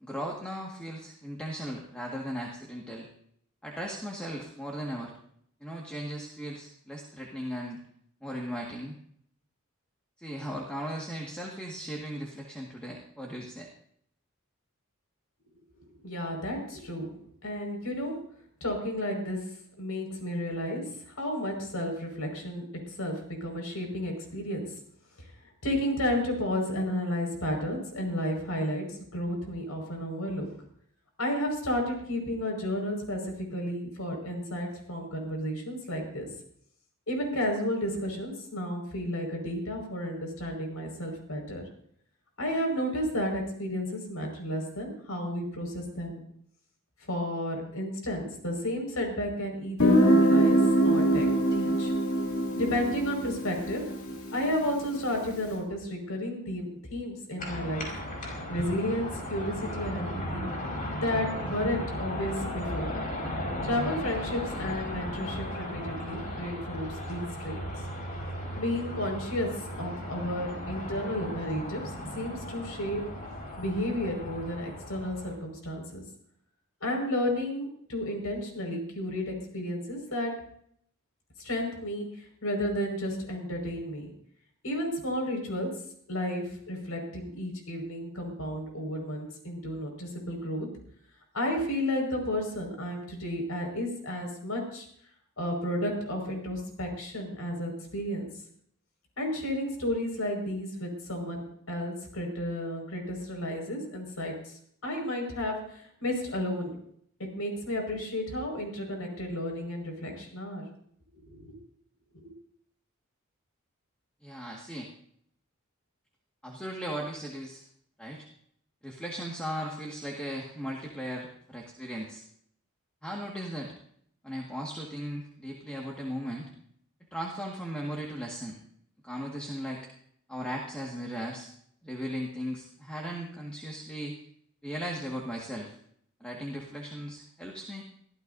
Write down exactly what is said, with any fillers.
Growth now feels intentional rather than accidental. I trust myself more than ever. You know, changes feels less threatening and more inviting. See, our conversation itself is shaping reflection today. What do you say? Yeah, that's true. And you know, talking like this makes me realize how much self-reflection itself become a shaping experience. Taking time to pause and analyze patterns in life highlights growth we often overlook. I have started keeping a journal specifically for insights from conversations like this. Even casual discussions now feel like a data for understanding myself better. I have noticed that experiences matter less than how we process them. For instance, the same setback can either normalize or teach. Depending on perspective, I have also started to notice recurring theme, themes in my life resilience, curiosity, and empathy that weren't obvious before. Travel, friendships, and mentorship repeatedly reinforce these traits. Being conscious of our internal narratives seems to shape behavior more than external circumstances. I'm learning to intentionally curate experiences that strengthen me rather than just entertain me. Even small rituals, like reflecting each evening, compound over months into noticeable growth. I feel like the person I am today uh, is as much a product of introspection as experience. And sharing stories like these with someone else crit- uh, crystallizes insights I might have missed alone. It makes me appreciate how interconnected learning and reflection are. Yeah, I see. Absolutely, what you said is right. Reflections are feels like a multiplier for experience. I have noticed that when I pause to think deeply about a moment, it transforms from memory to lesson. Conversation like our acts as mirrors, revealing things I hadn't consciously realized about myself. Writing reflections helps me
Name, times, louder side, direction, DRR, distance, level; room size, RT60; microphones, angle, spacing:
voice 1, 0.0-3.1 3.6-5.1 5.6-7.8 8.2-8.9 10.2-13.7 114.2-114.9 116.4-117.6 118.0-118.3 118.8-122.2 123.0-123.7 124.2-126.5 127.1-128.6 129.0-129.8 130.3-131.5 131.8-134.1 134.6-135.7 136.2-137.9, equal, 5° left, -2 dB, 1.8 m, -37 dB
voice 2, 15.8-17.1 17.4-18.1 18.6-19.4 19.8-22.6 23.0-24.7 25.6-30.5 31.2-36.3 37.1-41.6 42.4-46.2 47.1-51.3 51.5-51.9 52.6-53.8 54.3-57.9 58.5-60.5 61.0-62.9 63.6-67.6 68.5-69.5 69.8-71.8 72.1-73.0 73.6-76.0 76.8-80.3 81.4-84.1 84.6-85.7 86.1-90.7 91.3-94.9 95.4-98.3 99.2-106.8 107.2-110.7 111.1-111.6 112.1-112.3, left 1 dB, 85° left, 2 dB, 5.4 m, -32 dB
Guitar, 49.8-55.4, right 1 dB, 65° left, 2.6 m, -24 dB
sound 1, 57.4-75.4, left 1 dB, 40° left, 5.2 m, -36 dB
24.0 x 15.0 x 2.7 m, 0.66 s
head